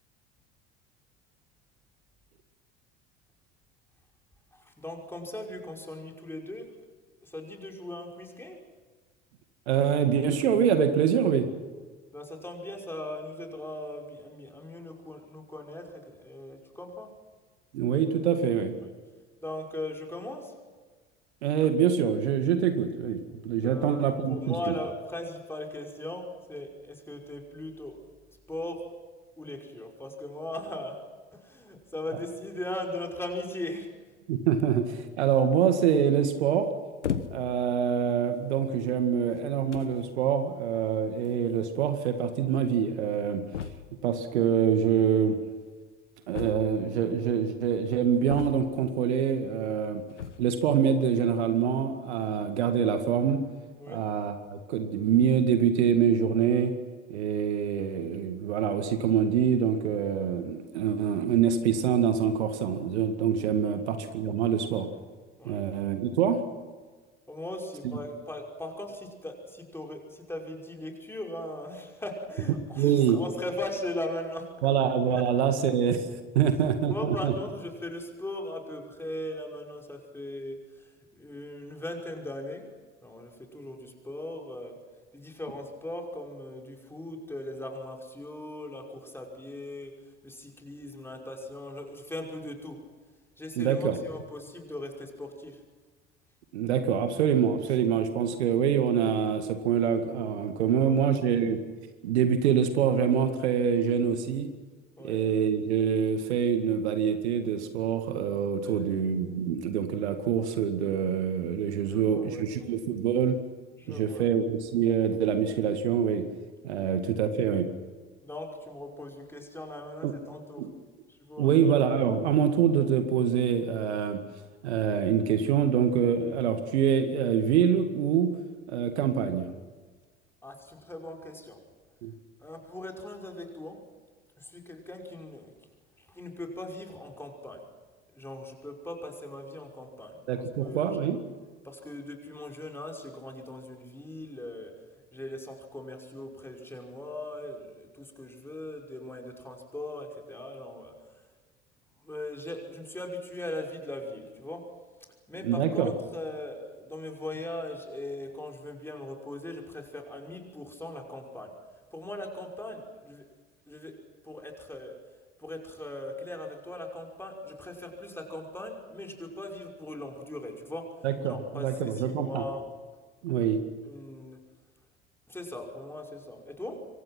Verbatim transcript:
Donc, comme ça, vu qu'on s'ennuie tous les deux, ça te dit de jouer à un quiz game? Euh, bien sûr, oui, avec plaisir, oui. Ben, ça tombe bien, ça nous aidera à bi- à mieux nous, co- nous connaître. Et- et- tu comprends? Oui, tout à fait, oui. Donc, euh, je commence. Euh, bien sûr, je, je t'écoute, oui. J'attends la Euh, pour première moi, question. la principale question, c'est est-ce que tu es plutôt sport ou lecture? Parce que moi, ça va décider hein, de notre amitié. Alors, moi, c'est le sport. Euh, donc, j'aime énormément le sport euh, et le sport fait partie de ma vie euh, parce que je, euh, je- je- je- j'aime bien donc contrôler. Euh, le sport m'aide généralement à garder la forme, Oui. à co- mieux débuter mes journées et voilà aussi comme on dit donc euh, un, un esprit sain dans un corps sain. Donc j'aime particulièrement le sport. Oui. Euh, et toi? Moi aussi, par, par- par contre, si tu si t'aurais- si t'avais dit lecture, hein, on serait on Oui, serait fâchés là maintenant. voilà, voilà, là c'est. Moi, par exemple, je fais le sport à peu près, là maintenant, ça fait une vingtaine d'années. Alors, je fais toujours du sport, euh, des différents sports comme euh, du foot, euh, les arts martiaux, la course à pied, le cyclisme, la natation. Je, je fais un peu de tout. J'essaie le D'accord. maximum possible de rester sportif. D'accord, absolument, absolument. Je pense que oui, on a ce point-là en commun. Moi, j'ai débuté le sport vraiment très jeune aussi Ouais, et je fais une variété de sports euh, autour ouais, du donc la course de, de je je vois, joue, je ouais, joue au football. je Je vois. fais aussi euh, de la musculation, oui. Euh, tout à fait, oui. Donc, tu me reposes une question là maintenant, c'est ton tour. Je vois. Oui, voilà. Alors, à mon tour de te poser euh, euh, une question. Donc, euh, alors, tu es euh, ville ou euh, campagne? Ah, c'est une très bonne question. Euh, pour être honnête avec toi, je suis quelqu'un qui ne, qui ne peut pas vivre en campagne. Genre, je ne peux pas passer ma vie en campagne. Parce D'accord. que, Pourquoi? Oui. parce que depuis mon jeune âge, j'ai grandi dans une ville, euh, j'ai les centres commerciaux près de chez moi, euh, tout ce que je veux, des moyens de transport, et cetera. Genre, euh, euh, j'ai- je me suis habitué à la vie de la ville, tu vois. Mais par contre, D'accord. euh, dans mes voyages et quand je veux bien me reposer, je préfère à mille pour cent la campagne. Pour moi, la campagne, je vais, je vais- pour être, euh, pour être euh, clair avec toi, la campagne, je préfère plus la campagne, mais je ne peux pas vivre pour une longue durée, tu vois. Genre, D'accord. passer D'accord. Je six comprends. mois, Oui. une- c'est ça, pour moi, c'est ça. Et toi?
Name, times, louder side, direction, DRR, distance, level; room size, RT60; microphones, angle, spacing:
voice 1, 4.5-6.7 7.2-8.6 12.1-17.2 18.8-18.9 19.4-20.5 23.6-28.0 28.5-28.9 29.4-31.1 31.3-33.9 53.8-54.1 63.6-63.8 65.4-65.6 67.3-74.7 75.2-75.3 76.9-82.7 83.0-84.8 85.1-92.9 93.4-95.6 100.7-101.2 105.0-105.2 108.6-108.9 111.9-112.5 113.8-114.2 116.7-116.9 118.2-120.7 121.1-121.5 130.4-131.6 132.4-133.8 134.4-135.5 136.0-137.7 138.1-141.0 141.6-144.7 145.1-151.0 152.0-154.6 155.3-161.5 161.9-163.3 163.7-164.0 164.2-165.0 165.4-170.9 171.2-172.7 173.8-174.4 175.3-176.9, left 1 dB, 5° left, 1 dB, 5.6 m, -39 dB
voice 2, 9.7-11.5 17.7-18.7 21.4-24.7 34.3-36.7 37.3-43.4 44.0-45.4 46.3-50.0 50.4-53.4 53.9-56.7 57.1-64.9 65.4-66.4 67.8-68.0 72.8-73.2 74.6-76.1 76.3-77.3 93.6-94.0 96.5-101.6 102.0-104.5 105.0-113.4 113.9-116.3 116.6-117.7 120.0-120.1 120.6-120.7 121.4-124.2 124.6-128.3 128.7-129.5 132.0-132.1 140.3-141.2 155.4-155.9 171.0-172.4 173.2-173.6, right 8 dB, 65° right, 8 dB, 2.1 m, -25 dB
sound 1, 37.0-37.6 38.4-38.6 39.4-39.5 39.7-40.0 41.2-41.3 41.6-41.7 41.9-42.0 43.5-44.1 46.3-47.0 48.3-48.9 50.1-50.6, left 8 dB, 75° left, 1.4 m, -35 dB
27.0 x 24.5 x 6.1 m, 1.4 s
figure-of-eight pair, 70°, 36 cm